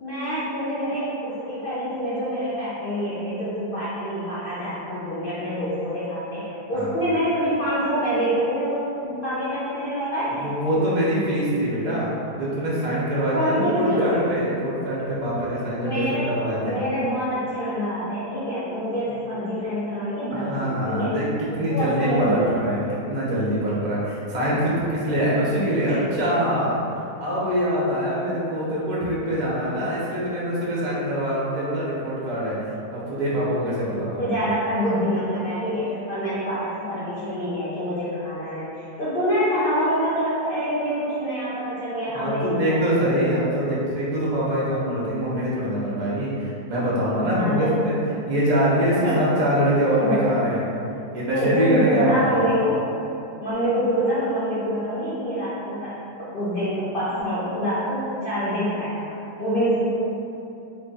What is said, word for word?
मैं तुझे पहले उसके पहले तूने जो मेरे पैसे लिए थे, जो तू पार्टी बाहर जाता था घूमने अपने दोस्तों के साथ में, हाँ, उसमें मैंने तुझे पांच सौ रुपए दिए थे, मुझे वो बाकी पैसे मेरे लौटाए। तो वो तो मेरी फीस थी बेटा, जो तूने साइन करवाए थे ना कौन सी रिपोर्ट फीस? कार्ड पे, रिपोर्ट कार्ड पे पापा ने साइन जब ये सब मेरे करवाए थे। मेरे बहुत अच्छे नंबर आते हैं, ठीक है, तो मुझे ऐसे फर्जी फ्रेंड बनाने की जरूरत नहीं है, ठीक हाँ है। देख कितनी तू जल्दी असल में पलट मुझे रहा है, कितना जल्दी पलट रहा है। साइन फिर तू किस लिए आया, एन ओ सी के लिए? अच्छा, अब ये बताया मेरे को, तेरे को ट्रिप पे जाना है ना, इसलिए तूने एन ओ सी पे साइन करवा रहा, मुझे बोला रिपोर्ट कार्ड है। अब तू देख पापा को कैसे बताता तू है। ज्यादातर बुद्धि मत लगा, ठीक है, और मैंने पापा से परमिशन ली है कि मुझे कहाँ जाना है। तो तू ना ऐसा हवा में मत रखता रहे, मुझे कुछ नया पता चल गया अब अपने तू देख तो दोस्त सही, अब तो देख तो सही, तू तो पापा की तरह बढ़ रही, मम्मी की थोड़ी ना बन पाएगी। मैं बताऊंगा ना हाँ मम्मी तो से, ये जा रही है, इसके साथ चार लड़के और भी जा रहे हैं, ये तो नशे भी तू करेगा बोलना वहाँ। मम्मी को, मम्मी को तू बोलना, मैं मम्मी को बताऊंगी कि ये रात को उस दिन परसों रात को चाय पे खाया था, वो भी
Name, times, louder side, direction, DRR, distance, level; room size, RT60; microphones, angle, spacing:
voice 1, 0.0-10.5 13.3-14.1 15.8-21.1 21.5-22.5 25.9-26.0 34.2-38.7 39.0-43.4 47.4-47.9 49.0-49.2 50.0-50.3 51.3-52.8 53.4-59.0 59.4-59.9, equal, 70° left, -12 dB, 0.5 m, -26 dB
voice 2, 10.4-12.1 12.4-16.8 20.3-26.8 27.2-32.6 32.9-34.3 42.1-48.0 48.3-50.6 51.1-52.4, equal, 65° right, -7 dB, 0.3 m, -24 dB
3.1 x 2.4 x 3.9 m, 2.8 s
omnidirectional pair, 1.8 m